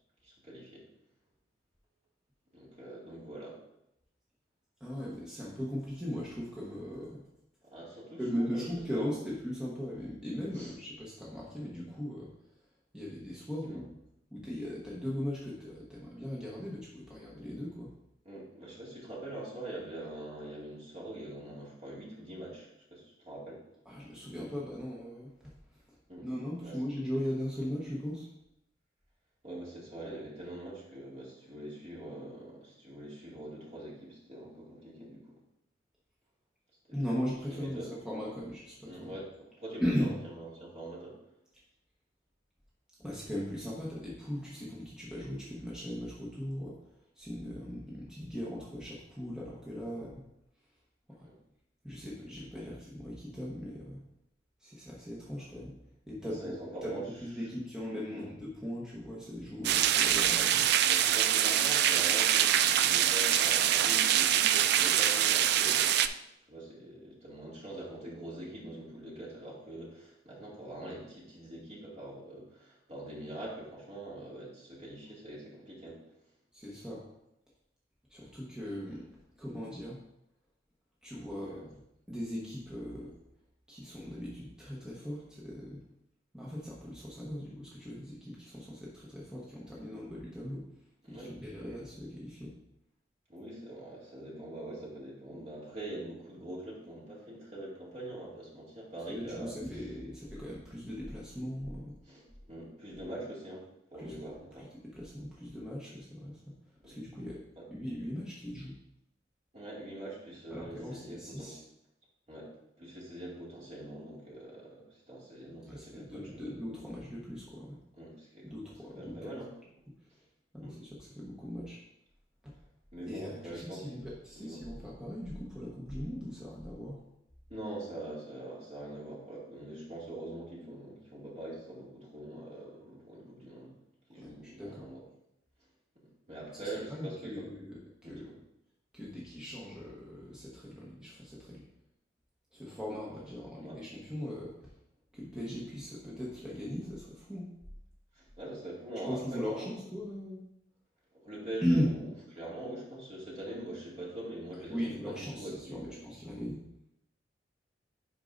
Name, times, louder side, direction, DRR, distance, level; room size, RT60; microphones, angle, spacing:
voice 1, 0.2-0.8 2.5-3.6 7.6-9.2 10.5-10.7 13.6-13.8 18.2-23.6 26.1-26.3 26.6-26.8 29.4-35.2 37.5-37.9 38.9-39.3 39.6-41.2 51.2-51.4 52.5-52.7 56.2-57.0 57.5-57.6 58.1-58.3 59.6-59.7 60.8-66.0 66.5-76.0 81.4-81.6 91.0-91.4 93.3-99.5 102.1-102.2 102.5-104.7 106.8-107.0 107.6-107.7 109.5-111.6 112.3-112.5 112.8-116.5 117.9-118.5 119.0-119.5 120.6-120.8 122.9-124.0 124.4-124.6 127.5-133.7 134.1-135.0 136.3-137.5 138.0-138.3 143.6-144.0 148.1-149.7 151.1-156.0, right 1 dB, 40° right, -6 dB, 2.3 m, -44 dB
voice 2, 4.8-7.2 8.2-12.3 12.9-13.9 14.3-17.9 23.8-25.5 26.2-28.3 36.9-39.1 39.8-40.1 43.0-46.7 47.2-50.2 51.1-51.2 51.8-54.0 54.6-55.7 56.1-56.4 56.8-60.7 76.5-77.0 78.1-79.0 79.4-80.0 81.0-81.7 82.1-83.1 83.7-85.8 86.3-90.6 91.1-92.5 99.1-101.9 104.0-104.1 104.9-106.4 106.8-107.4 107.7-108.7 110.5-111.6 115.7-117.8 118.4-119.3 120.5-121.8 122.4-122.5 123.1-127.0 134.2-134.9 136.5-138.3 138.9-141.6 142.5-144.7 145.1-147.5 149.1-150.5 151.6-151.9 154.7-156.6, equal, 5° right, -7 dB, 1.2 m, -38 dB
sound 1, 59.6-66.1, right 10 dB, 60° right, 0.3 m, -25 dB
10.0 x 4.5 x 2.6 m, 0.81 s
head